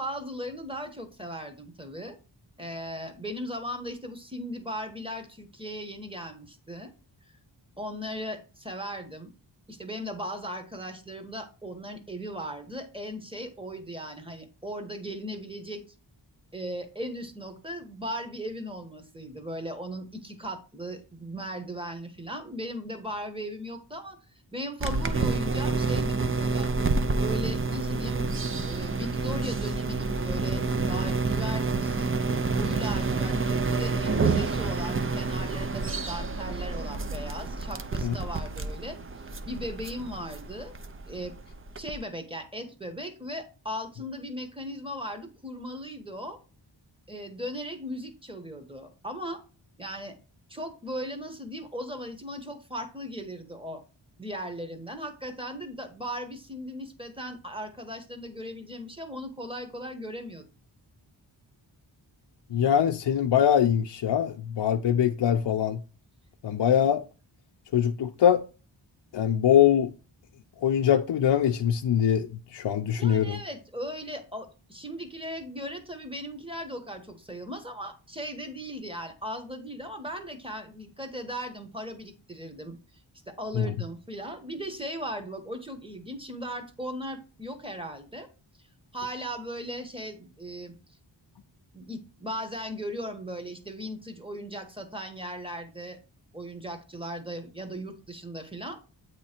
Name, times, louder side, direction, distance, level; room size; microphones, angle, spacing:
voice 1, 0.0-2.2 2.6-6.9 7.8-9.3 9.7-15.8 16.5-24.2 24.5-28.2 28.6-32.1 32.6-39.0 39.4-40.7 41.1-41.4 41.7-46.4 47.1-49.4 49.8-50.1 50.5-53.8 54.2-60.4 73.0-82.8 83.3-88.3 88.9-90.7 91.7-96.0 96.3-98.8, equal, 10° right, 1.2 m, -37 dB
sound 1, 24.8-42.0, right 3 dB, 30° right, 0.5 m, -28 dB
voice 2, 62.5-65.8 66.4-67.0 67.7-68.4 69.1-69.9 70.6-72.3 72.5-73.4 83.5-83.7, left 9 dB, 65° left, 0.5 m, -23 dB
8.4 x 3.2 x 4.3 m
wide cardioid pair, 75°, 45 cm